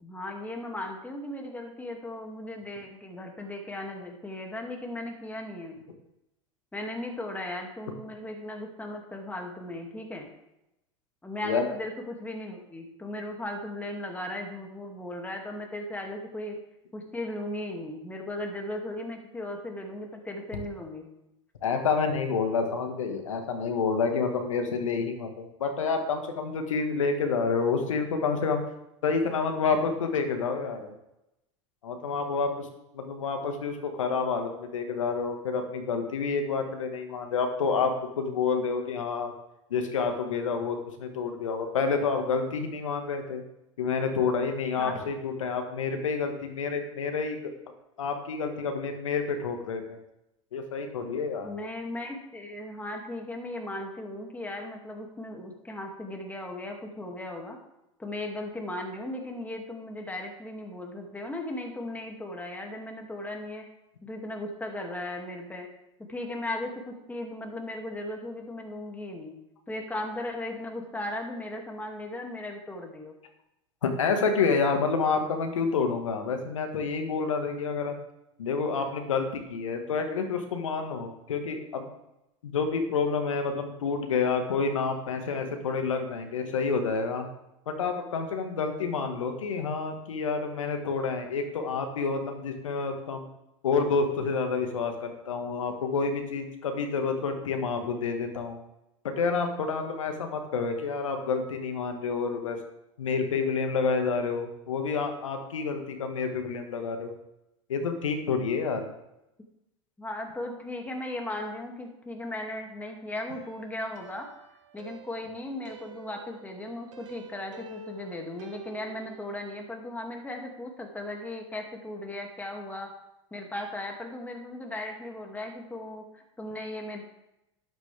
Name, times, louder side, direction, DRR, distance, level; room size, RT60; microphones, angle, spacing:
voice 1, 0.0-5.8 6.7-10.3 11.2-16.6 16.9-21.0 44.8-45.0 51.4-57.6 58.0-63.6 64.0-65.7 66.1-69.3 69.7-73.1 110.0-114.3 114.7-122.9 123.3-127.0, left 1 dB, 10° left, 1 dB, 2.5 m, -37 dB
voice 2, 21.6-28.6 29.0-30.9 31.8-32.7 32.9-39.3 39.7-43.4 43.8-47.4 48.0-50.0 50.5-51.5 73.8-78.0 78.4-81.9 82.4-87.3 87.7-93.3 93.6-98.6 99.0-102.6 103.0-107.2 107.7-108.8, left 5 dB, 80° left, 5 dB, 1.8 m, -29 dB
Laptop Piano Practice, 113.3-119.5, right 3 dB, 75° right, 1.5 m, -48 dB
12.5 x 9.6 x 3.5 m, 0.87 s
hypercardioid pair, 85°, 16 cm